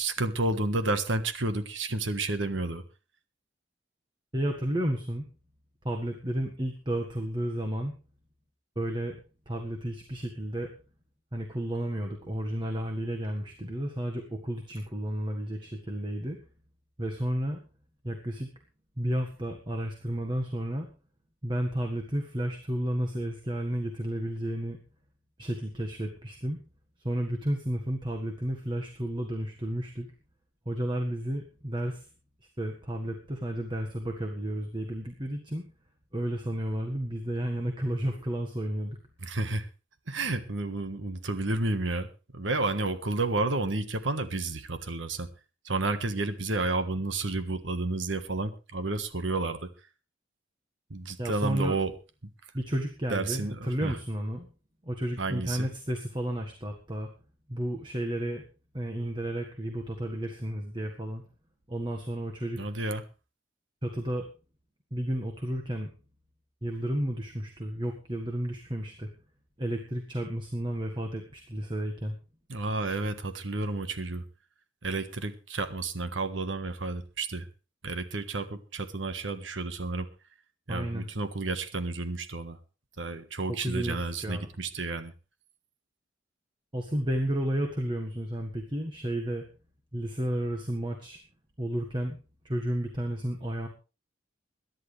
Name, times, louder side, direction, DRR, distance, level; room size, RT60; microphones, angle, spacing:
voice 1, 0.0-2.8 39.2-39.7 40.1-42.1 42.3-45.3 45.6-49.7 50.9-51.9 53.1-54.0 55.2-55.7 62.6-63.0 72.5-74.2 74.8-77.5 77.8-80.1 80.7-82.6 83.0-85.1, right 2 dB, 75° right, 10 dB, 1.5 m, -31 dB
voice 2, 4.3-5.2 5.8-8.0 8.8-9.2 9.5-10.7 11.3-16.4 17.0-17.6 18.0-18.5 19.0-20.9 21.4-24.8 25.4-26.6 27.0-30.1 30.7-32.1 32.6-35.7 36.1-39.0 51.2-51.8 52.5-54.5 54.8-57.1 57.5-58.4 58.7-61.2 61.7-62.6 63.8-64.3 64.9-65.9 66.6-69.1 69.6-72.2 80.7-81.1 83.5-84.5 86.7-89.4 89.9-91.2 91.6-92.2 92.4-93.7, right 1 dB, 25° right, 3 dB, 1.7 m, -32 dB
22.0 x 10.5 x 3.4 m, 0.32 s
head